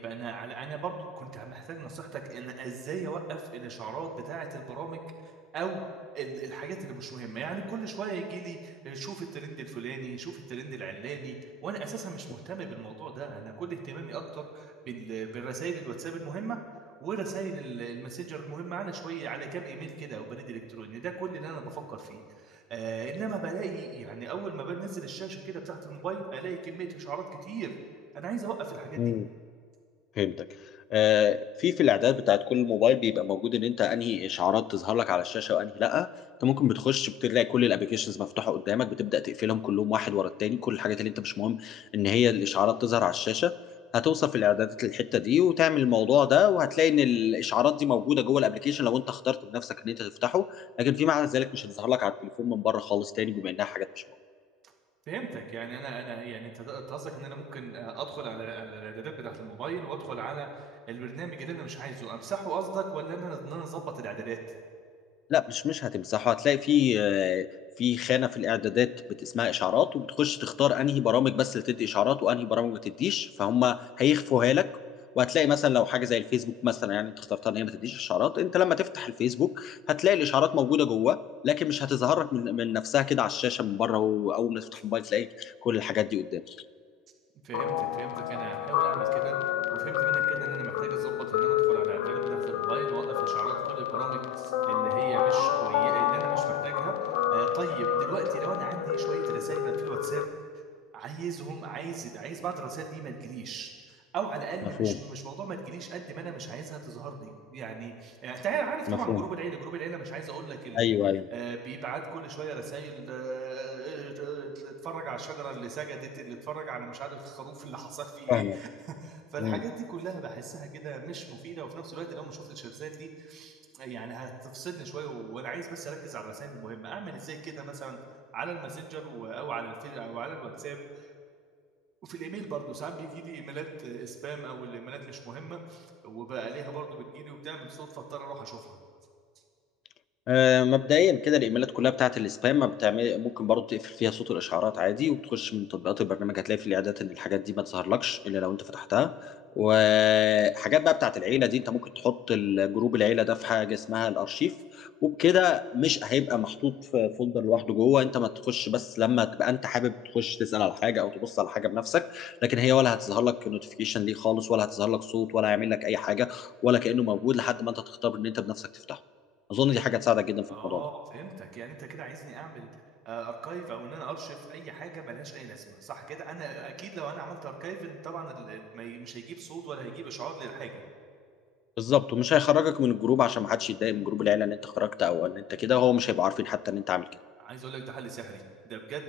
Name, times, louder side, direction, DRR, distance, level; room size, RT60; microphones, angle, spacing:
voice 1, 0.0-5.0 5.5-5.8 6.1-11.4 11.6-27.7 28.1-29.1 55.1-64.4 87.4-100.3 100.9-110.9 111.3-128.0 128.3-131.1 132.0-138.7 169.7-169.8 170.5-172.7 173.1-180.8 187.4-189.0, right 5 dB, 35° right, 2 dB, 1.8 m, -38 dB
voice 2, 29.0-29.3 30.2-30.5 30.9-36.1 36.4-43.5 43.9-54.0 65.3-67.5 67.8-74.7 75.2-86.6 104.8-105.0 108.9-109.2 110.7-111.3 118.3-118.6 119.4-119.6 140.3-169.0 169.5-170.8 181.8-187.1, left 10 dB, 30° left, 18 dB, 0.3 m, -26 dB
Guitar, 87.5-100.2, left 11 dB, 70° left, 0.6 m, -29 dB
24.5 x 11.0 x 3.8 m, 2.1 s
cardioid pair, 170°, 0 cm